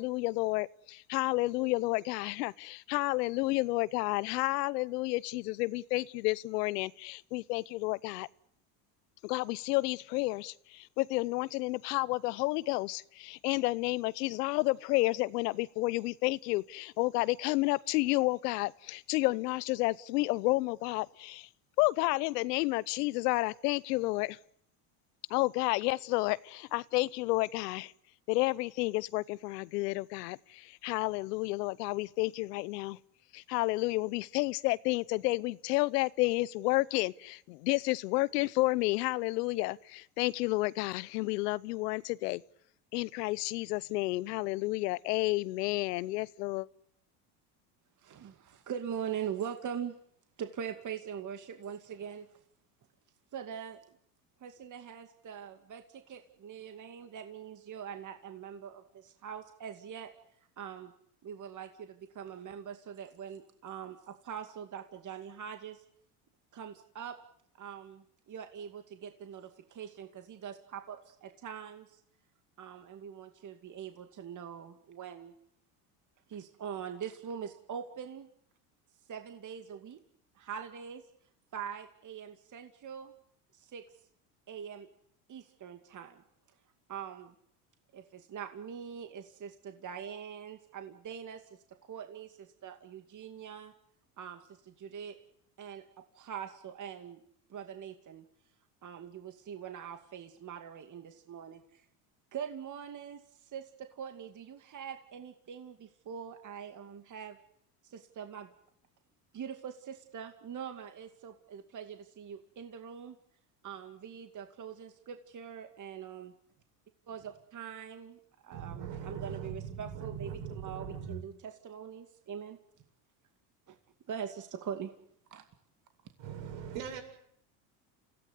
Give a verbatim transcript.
Hallelujah, Lord. Hallelujah, Lord God. Hallelujah, Lord God. Hallelujah, Jesus. And we thank you this morning. We thank you, Lord God. God, we seal these prayers with the anointing and the power of the Holy Ghost in the name of Jesus. All the prayers that went up before you, we thank you. Oh God, they're coming up to you, oh God, to your nostrils as sweet aroma, God. Oh God, in the name of Jesus, God, I thank you, Lord. Oh God, yes, Lord. I thank you, Lord God, that everything is working for our good, oh God. Hallelujah, Lord God. We thank you right now. Hallelujah. When we face that thing today, we tell that thing it's working. This is working for me. Hallelujah. Thank you, Lord God. And we love you on today. In Christ Jesus' name. Hallelujah. Amen. Yes, Lord. Good morning. Welcome to prayer, praise, and worship once again. For the person that has the red ticket near your name, that means you are not a member of this house as yet. Um, we would like you to become a member so that when um, Apostle Doctor Johnny Hodges comes up, um, you're able to get the notification because he does pop-ups at times. Um, and we want you to be able to know when he's on. This room is open seven days a week, holidays, five a.m. Central, six a.m. Eastern time. Um, if it's not me, it's Sister Diane's, I'm Dana, Sister Courtney, Sister Eugenia, um, Sister Judith, and Apostle and Brother Nathan. Um, you will see when our face moderating this morning. Good morning, Sister Courtney. Do you have anything before I um have Sister, my beautiful sister Norma? It's so it's a pleasure to see you in the room. Um, read the closing scripture, and um, because of time, um, I'm going to be respectful. Maybe tomorrow we can do testimonies. Amen. Go ahead, Sister Courtney. No, no.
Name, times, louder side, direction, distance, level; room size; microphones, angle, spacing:
voice 1, 0.0-8.3 9.2-21.5 21.8-24.4 25.3-27.9 28.3-33.0 33.3-42.4 42.9-46.7, left 21 dB, 85° left, 0.9 m, -31 dB
voice 2, 48.0-50.0 50.4-52.3 53.3-53.8 54.4-60.1 60.6-60.9 61.2-65.8 66.5-67.2 67.6-72.0 72.6-75.3 76.3-78.3 79.1-80.0 80.3-81.0 81.5-83.1 83.5-83.8 84.5-84.9 85.3-86.2 86.9-87.3 87.9-91.4 91.9-93.7 94.2-95.2 95.6-95.8 96.2-97.2 97.5-98.2 98.8-101.8 102.3-107.4 107.8-108.5 109.3-113.2 113.6-116.3 117.1-120.3 120.6-122.6 123.7-123.8 124.1-124.9 125.3-125.4, right 8 dB, 40° right, 2.4 m, -43 dB
voice 3, 118.5-121.2 126.2-127.0, right 7 dB, 70° right, 8.0 m, -40 dB
29.0 x 16.5 x 8.2 m
supercardioid pair, 95°, 47 cm